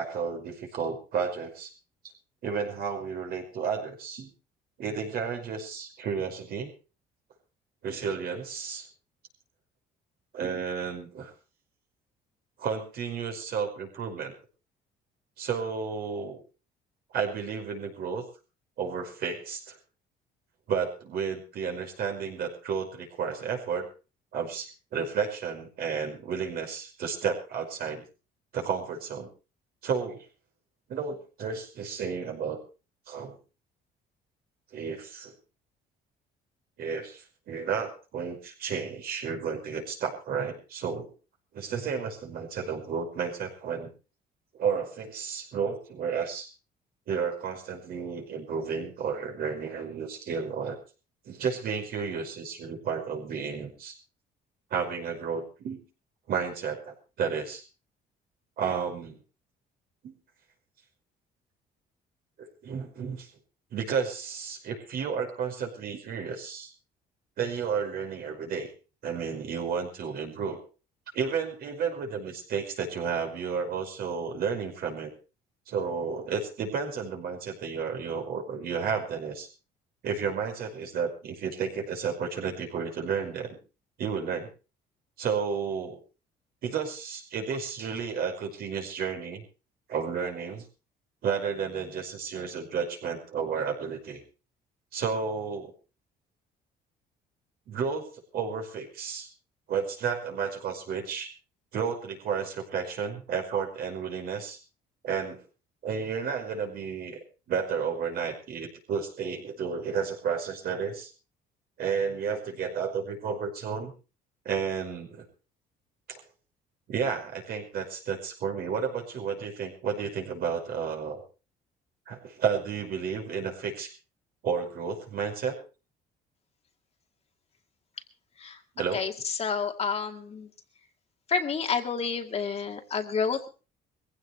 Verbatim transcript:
tackle difficult projects, even how we relate to others. It encourages curiosity, resilience, and continuous self improvement. So I believe in the growth over fixed, but with the understanding that growth requires effort, ups- reflection, and willingness to step outside the comfort zone. So, you know, there's this saying about um, if if you're not going to change, you're going to get stuck, right? So it's the same as the mindset of growth mindset when or a fixed growth, whereas you are constantly improving or learning a new skill or just being curious is really part of being having a growth mindset that is um because if you are constantly curious then you are learning every day. I mean, you want to improve. Even even with the mistakes that you have, you are also learning from it. So it depends on the mindset that you're you or you have. That is, if your mindset is that if you take it as an opportunity for you to learn, then you will learn. So because it is really a continuous journey of learning rather than than just a series of judgment of our ability. So growth over fix. Well, it's not a magical switch. Growth requires reflection, effort, and willingness. And, and you're not gonna be better overnight. It will stay. It will. It has a process that is, and you have to get out of your comfort zone. And yeah, I think that's that's for me. What about you? What do you think? What do you think about? Uh, uh, do you believe in a fixed or growth mindset? Okay, Hello. so um, for me, I believe in a growth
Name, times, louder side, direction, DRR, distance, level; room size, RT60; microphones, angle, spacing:
voice 1, 0.0-1.7 2.4-4.3 4.8-6.7 7.8-8.9 10.3-11.3 12.6-14.3 15.4-16.4 17.1-18.3 18.8-19.8 20.7-23.9 24.3-28.0 28.5-29.3 29.8-30.2 30.9-32.6 33.1-33.4 34.7-35.3 36.8-41.1 41.5-43.9 44.5-46.5 47.1-50.8 51.3-54.0 54.7-55.8 56.3-57.6 58.6-59.2 60.0-60.1 62.4-63.3 63.7-66.7 67.4-68.7 69.0-70.6 71.1-75.1 75.7-79.5 80.0-83.6 84.0-84.5 85.2-86.0 86.6-89.4 89.9-90.7 91.2-94.2 94.9-95.7 97.7-99.3 99.7-101.3 101.7-104.6 105.0-105.4 105.8-107.2 107.5-111.1 111.8-113.9 114.5-115.3 116.1-116.2 116.9-121.2 122.1-123.9 124.4-125.6 128.8-129.0, right 6 dB, 65° right, 3 dB, 5.5 m, -32 dB
voice 2, 128.9-130.5 131.3-133.5, left 5 dB, 35° left, 4 dB, 2.0 m, -29 dB
21.0 x 16.0 x 3.3 m, 0.33 s
cardioid pair, 110°, 17 cm